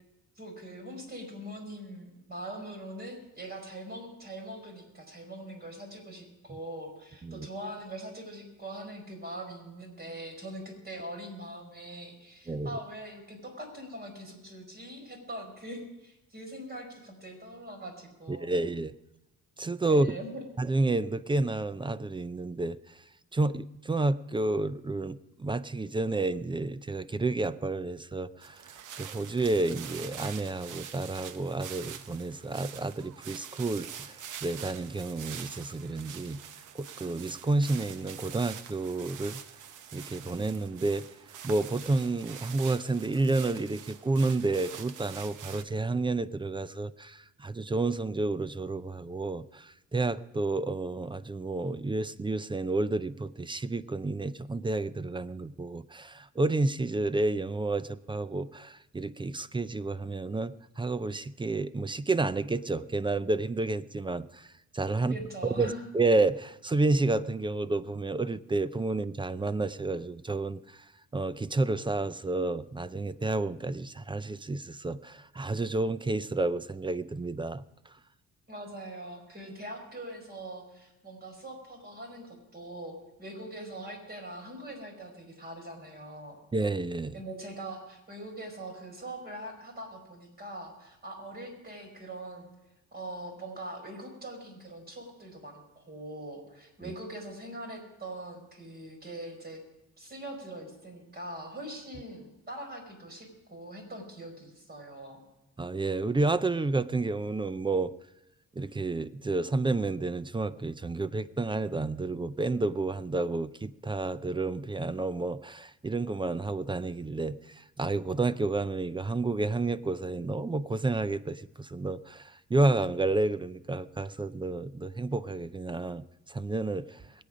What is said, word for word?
뭐 그 홈스테이 부모님 마음으로는 얘가 잘 먹, 잘 먹으니까 잘 먹는 걸 사주고 싶고 또 음, 좋아하는 걸 사주고 싶고 하는 그 마음이 있는데 저는 그때 어린 마음에 네. 아, 왜 이렇게 똑같은 것만 계속 주지? 했던 그, 그 생각이 갑자기 예, 떠올라가지고 예. 저도 네. 나중에 늦게 낳은 아들이 있는데 중, 중학교를 마치기 전에 이제 제가 기러기 아빠를 해서 그 호주에 이제 아내하고 딸하고 아들을 보내서 아, 아들이 프리스쿨에 다닌 경험이 있어서 그런지 고- 그 위스콘신에 있는 고등학교를 이렇게 보냈는데 뭐 보통 한국 학생들 일 년을 이렇게 꾸는데 그것도 안 하고 바로 재학년에 들어가서 아주 좋은 성적으로 졸업하고 대학도 어 아주 뭐 유에스 뉴스 앤 월드 리포트에 십 위권 이내 좋은 대학에 들어가는 걸 보고 어린 시절에 영어와 접하고 이렇게 익숙해지고 하면은 학업을 쉽게 뭐 쉽게는 안 했겠죠. 걔 나름대로 힘들겠지만 잘하는 그쵸. 예, 수빈 씨 같은 경우도 보면 어릴 때 부모님 잘 만나셔가지고 좋은 어, 기초를 쌓아서 나중에 대학원까지 잘 하실 수 있어서 아주 좋은 케이스라고 생각이 듭니다. 맞아요. 그 대학교에서 뭔가 수업하고 하는 것도 외국에서 할 때랑 한국에서 할 때랑 되게 다르잖아요. 예, 예. 근데 제가 외국에서 그 수업을 하, 하다가 보니까, 아, 어릴 때 그런, 어, 뭔가 외국적인 그런 추억들도 많고, 음, 외국에서 생활했던 그게 이제 스며들어 있으니까 훨씬 따라가기도 쉽고 했던 기억이 있어요. 아, 예. 우리 아들 같은 경우는 뭐 이렇게 저 삼백 명 되는 중학교에 전교 백 등 안에도 안 들고 밴드부 한다고 기타, 드럼, 피아노 뭐 이런 것만 하고 다니길래 아, 이 고등학교 가면 이거 한국의 학력고사에 너무 고생하겠다 싶어서 너 유학 안 갈래? 그러니까 가서 너, 너 행복하게 그냥 삼 년을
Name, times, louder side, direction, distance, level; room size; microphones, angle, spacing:
voice 1, 0.4-18.7 19.9-20.4 65.0-65.8 78.5-86.4 87.1-92.5 92.9-99.6 100.0-105.2, right 1 dB, 30° right, 5.1 m, -42 dB
voice 2, 12.5-12.8 18.3-18.9 19.6-20.1 20.6-22.8 23.3-28.6 29.0-34.2 34.4-36.4 36.7-39.4 39.9-41.1 41.4-64.5 64.7-65.2 65.6-70.8 71.1-77.6 86.5-87.2 96.8-96.9 105.6-107.9 108.6-127.0, right 2 dB, 15° right, 0.4 m, -30 dB
sound 1, 28.4-45.6, right 9 dB, 80° right, 1.0 m, -45 dB
22.0 x 8.7 x 5.0 m
cardioid pair, 90°, 30 cm